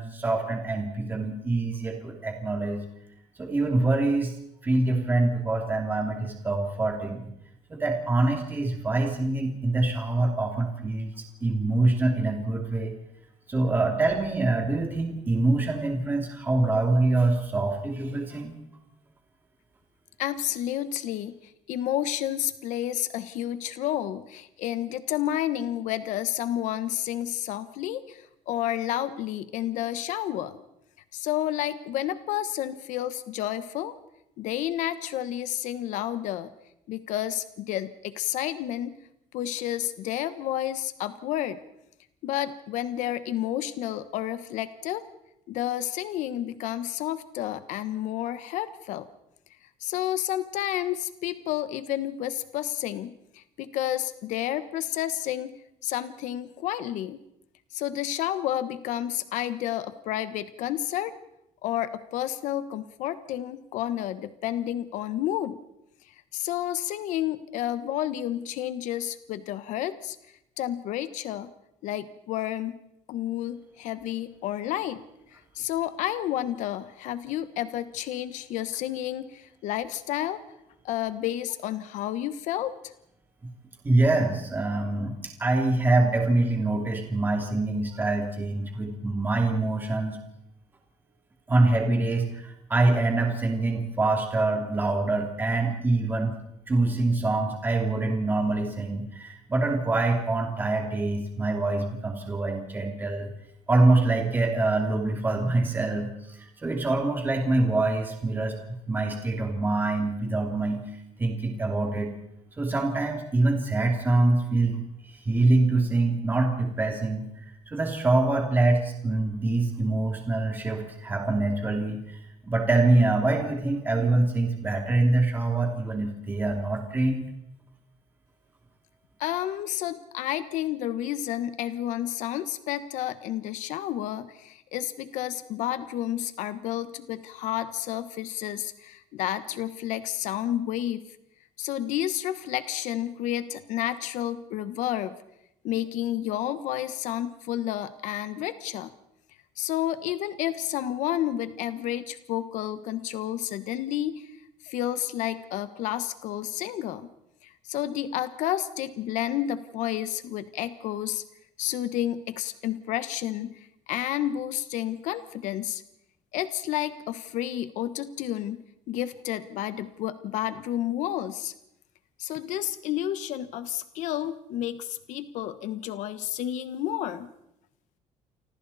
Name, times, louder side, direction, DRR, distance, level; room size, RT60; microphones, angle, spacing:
voice 1, 0.0-2.8 3.4-4.3 4.6-7.2 7.7-11.1 11.4-12.9 13.5-18.5 83.8-90.2 91.5-96.4 96.7-103.3 103.7-110.8 111.2-112.1 112.6-122.0 122.4-127.2, right 2 dB, 15° right, 2 dB, 2.7 m, -25 dB
voice 2, 20.2-30.5 31.1-34.0 34.4-36.5 36.9-39.0 39.3-41.6 42.2-45.0 45.5-49.1 49.8-55.5 55.8-57.2 57.7-61.1 61.6-65.6 66.3-70.2 70.6-71.5 71.8-72.8 73.1-75.0 75.3-80.4 80.8-82.9 129.2-141.1 141.6-145.2 145.6-148.9 149.6-154.3 154.6-157.1 157.4-161.2 161.6-163.6 163.9-165.8 166.3-168.6 168.9-171.5 172.2-177.3, left 12 dB, 80° left, 12 dB, 1.2 m, -30 dB
29.0 x 25.0 x 4.2 m, 0.80 s
cardioid pair, 175°, 13 cm